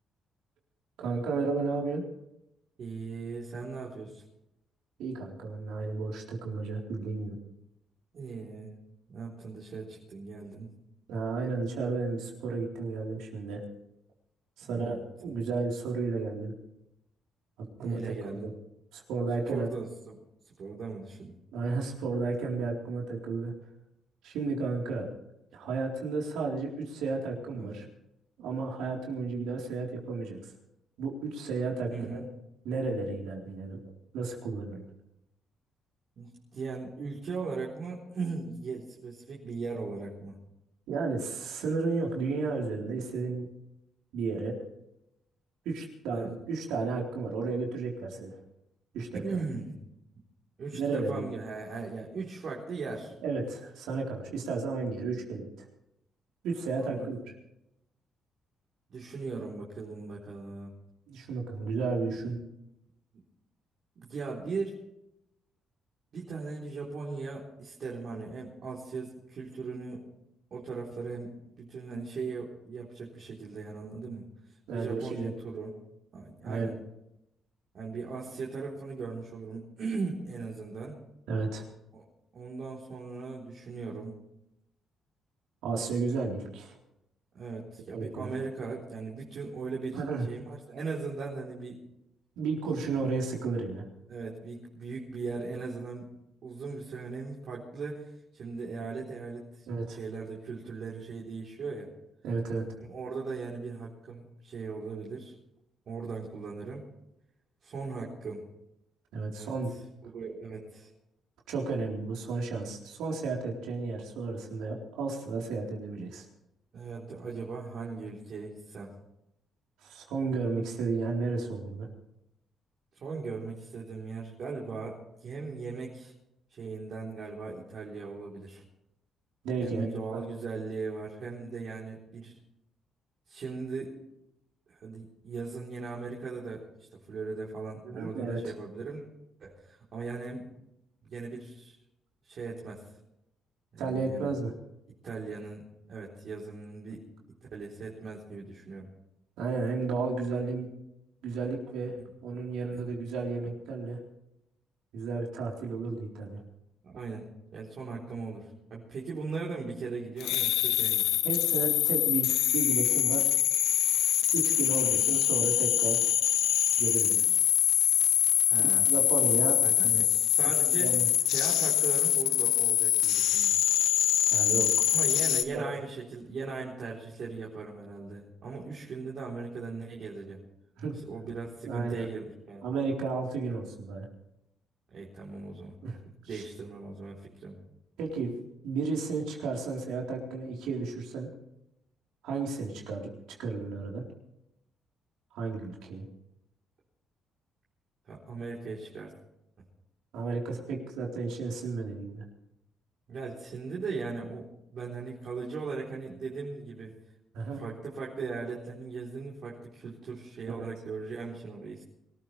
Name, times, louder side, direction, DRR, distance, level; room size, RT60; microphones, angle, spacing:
voice 1, 1.0-2.0 5.0-7.4 11.1-13.6 14.6-16.5 17.8-18.5 18.9-19.7 21.5-23.5 24.2-25.1 25.5-27.8 28.4-30.4 31.0-32.2 32.6-33.8 34.1-34.8 40.9-43.5 44.1-44.6 45.6-48.4 48.9-49.2 50.7-51.2 53.2-55.5 56.4-57.2 61.1-62.4 74.7-75.3 76.4-76.7 81.3-81.6 85.6-86.8 87.9-88.3 89.9-90.2 92.4-93.8 99.7-100.0 102.2-102.7 109.1-109.7 111.5-116.2 119.8-121.9 129.4-129.9 130.1-130.2 137.8-138.5 143.8-144.5 149.4-150.7 151.2-154.0 154.9-156.4 161.2-163.3 164.3-166.0 166.8-167.4 168.9-169.6 170.6-171.1 174.3-174.9 175.5-175.6 180.8-181.0 181.7-182.1 182.6-184.1 185.8-186.0 186.3-186.4 188.0-188.3 188.6-191.3 192.2-193.1 193.4-194.1 195.3-196.0 200.1-202.2 207.3-207.6 210.5-210.6, right 4 dB, 90° right, -1 dB, 4.1 m, -33 dB
voice 2, 2.8-4.2 8.1-8.7 9.1-10.7 14.6-15.3 17.8-18.4 19.5-20.2 20.6-21.3 27.5-27.7 31.9-32.3 36.2-40.3 46.1-46.3 49.1-49.8 50.6-53.1 56.8-57.1 58.9-60.7 62.2-62.4 64.0-64.8 66.1-70.0 70.5-74.3 74.7-75.7 76.1-76.7 77.7-81.0 81.9-82.0 82.3-84.1 87.3-91.8 93.0-93.1 94.1-96.1 96.4-101.9 102.8-105.3 105.9-106.8 107.6-108.4 109.3-109.5 110.0-110.9 116.7-118.9 122.9-126.1 126.5-128.6 129.6-132.4 133.3-133.9 134.7-136.7 137.1-139.0 139.4-140.5 141.1-141.7 142.2-142.8 143.7-144.3 145.0-147.0 147.4-148.9 152.0-152.1 152.7-152.8 156.8-161.1 164.9-165.0 168.5-168.9 169.6-170.9 171.3-173.5 174.9-180.4 181.0-182.6 184.9-185.7 186.3-187.6 198.1-199.1 203.1-206.9 207.5-211.8, right 4 dB, 55° right, -5 dB, 3.8 m, -38 dB
sound 1, 160.2-175.4, left 12 dB, 90° left, 0.9 m, -25 dB
24.0 x 14.5 x 3.4 m, 0.84 s
cardioid pair, 90°, 0 cm